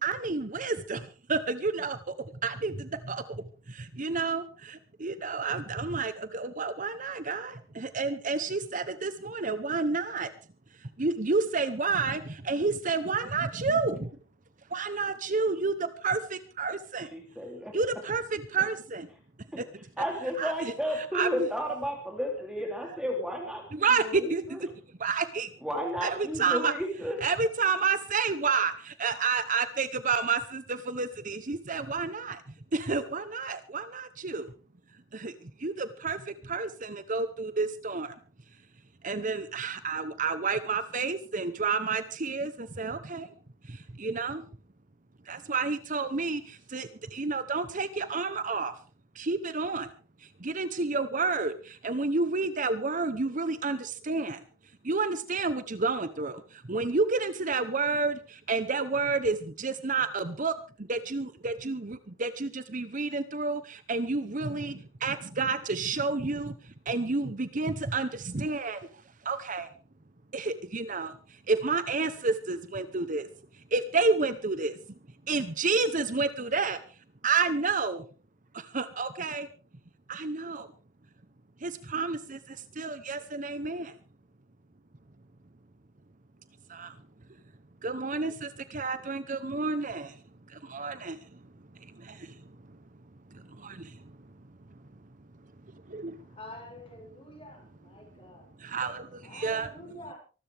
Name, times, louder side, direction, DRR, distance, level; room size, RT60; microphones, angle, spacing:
voice 1, 0.0-2.1 2.4-10.3 11.0-14.1 14.7-17.1 17.7-19.1 19.6-19.7 20.4-20.7 21.1-21.5 23.7-24.6 25.0-25.5 26.0-26.7 27.2-32.4 32.7-34.5 35.1-38.2 39.0-43.3 43.7-44.4 45.3-48.7 49.1-49.9 50.4-54.4 54.8-68.8 69.2-69.7 70.3-71.1 71.5-73.3 73.7-74.8 75.3-76.8 77.2-78.0 78.5-79.5 80.1-80.7 81.6-83.9 86.7-87.0 87.8-90.2 90.5-91.2 91.8-92.4 93.3-94.0 95.9-96.1 98.6-99.7, right 4 dB, 40° right, 12 dB, 0.9 m, -30 dB
voice 2, 17.1-17.8 19.5-19.6 20.0-24.6 25.6-27.2, equal, 5° right, 1 dB, 3.0 m, -33 dB
voice 3, 96.4-98.5 99.2-100.2, left 1 dB, 25° left, 0 dB, 7.5 m, -47 dB
24.0 x 13.0 x 3.5 m, 0.38 s
head